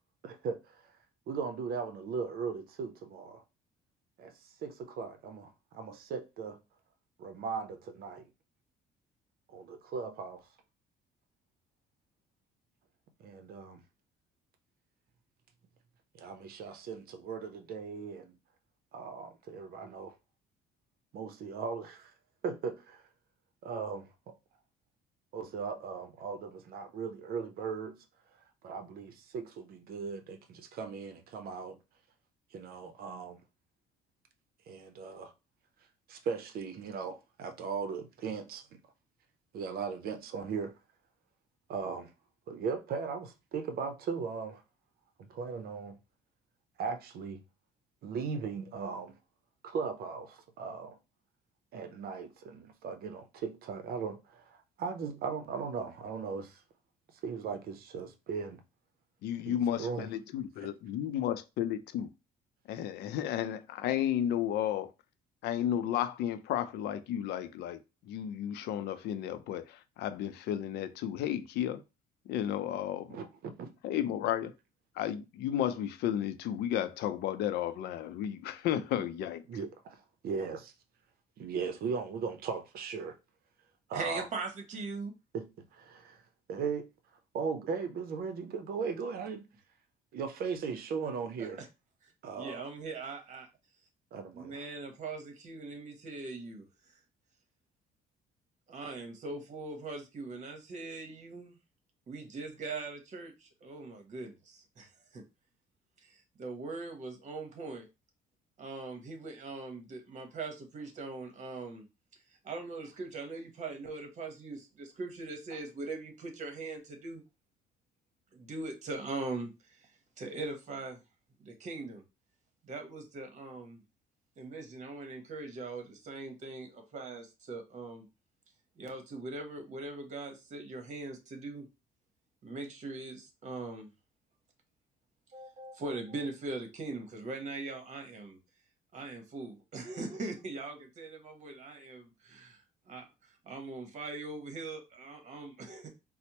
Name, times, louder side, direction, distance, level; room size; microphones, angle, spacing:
voice 1, 0.2-0.8 1.3-3.4 4.2-6.6 7.2-8.3 9.5-10.4 13.2-13.8 16.1-18.3 18.9-20.1 21.1-22.1 22.4-23.0 23.6-24.1 25.3-28.0 28.6-31.8 32.5-33.4 34.7-35.3 36.1-38.6 39.5-40.7 41.7-42.1 42.5-44.6 45.2-46.0 46.8-47.4 48.0-49.1 49.6-51.0 51.7-56.6 57.2-58.6 59.5-60.1 60.6-60.7 73.1-73.7 78.9-79.0 79.5-80.0 80.2-80.7 81.4-83.2 83.9-84.3 85.3-85.5 85.7-86.2 86.5-86.9 87.3-89.4 90.1-91.6 92.2-92.6 94.1-94.6, right 5 dB, 65° right, 0.6 m, -38 dB
voice 2, 59.2-62.1 62.7-64.9 65.4-71.8 72.3-73.2 73.8-74.5 75.0-79.4, left 10 dB, 80° left, 0.5 m, -33 dB
voice 3, 83.9-85.1 91.4-91.7 92.4-93.5 94.3-96.6 98.7-101.6 102.1-105.2 106.0-107.9 108.6-111.8 112.3-117.2 118.3-119.9 120.2-121.0 121.4-122.0 122.6-123.8 124.4-128.1 128.8-131.7 132.4-133.9 135.3-138.4 138.9-145.9, right 3 dB, 45° right, 1.0 m, -41 dB
4.3 x 2.1 x 2.9 m
cardioid pair, 110°, 17 cm